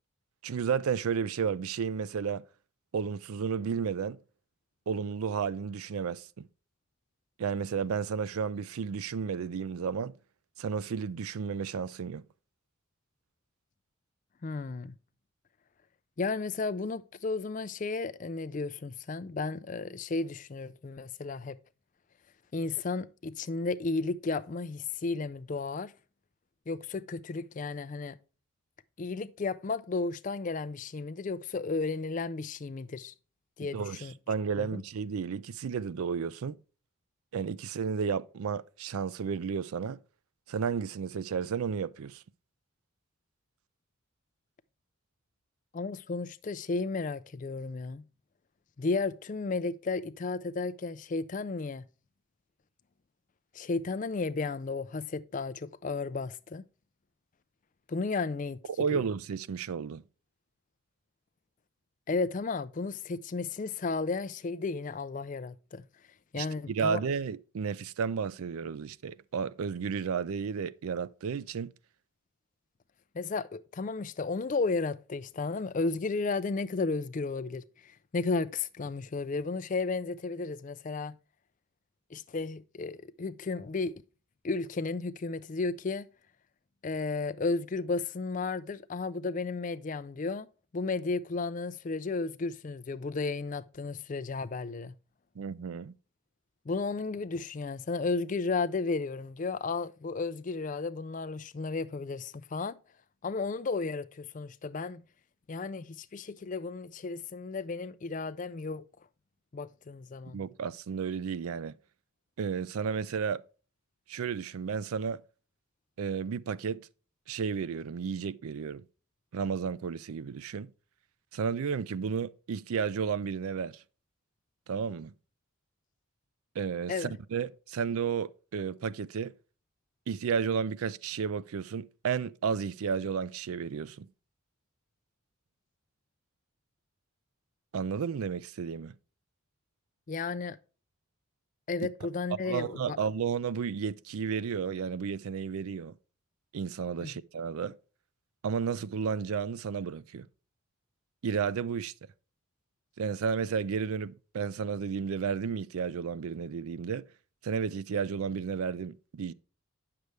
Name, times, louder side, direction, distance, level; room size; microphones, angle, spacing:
voice 1, 0.4-2.4 2.9-4.2 4.9-6.4 7.4-10.1 10.6-12.2 33.7-36.6 37.3-40.0 40.5-42.2 58.7-60.0 66.3-71.7 95.4-95.9 110.2-111.7 112.4-113.4 114.1-115.2 116.0-116.9 117.3-118.8 119.3-120.7 121.3-123.8 124.7-125.1 126.6-129.3 130.1-134.1 137.7-139.0 142.5-146.0 146.5-147.8 148.4-150.3 151.2-151.9 153.0-157.0 157.4-159.3, right 6 dB, 85° right, 0.4 m, -32 dB
voice 2, 14.4-15.0 16.2-21.6 22.5-25.9 26.7-28.2 29.0-33.1 33.6-34.1 34.6-34.8 45.7-48.0 48.8-51.9 53.5-56.6 57.9-58.6 58.9-59.1 62.1-65.8 66.3-67.0 73.1-81.1 82.1-83.9 84.4-86.1 86.8-90.5 90.7-94.9 96.7-102.8 103.2-105.0 105.5-108.8 109.5-110.4 126.9-127.1 140.1-140.6 141.7-143.0 147.0-147.1, left 3 dB, 35° left, 0.4 m, -33 dB
9.2 x 6.7 x 3.2 m
head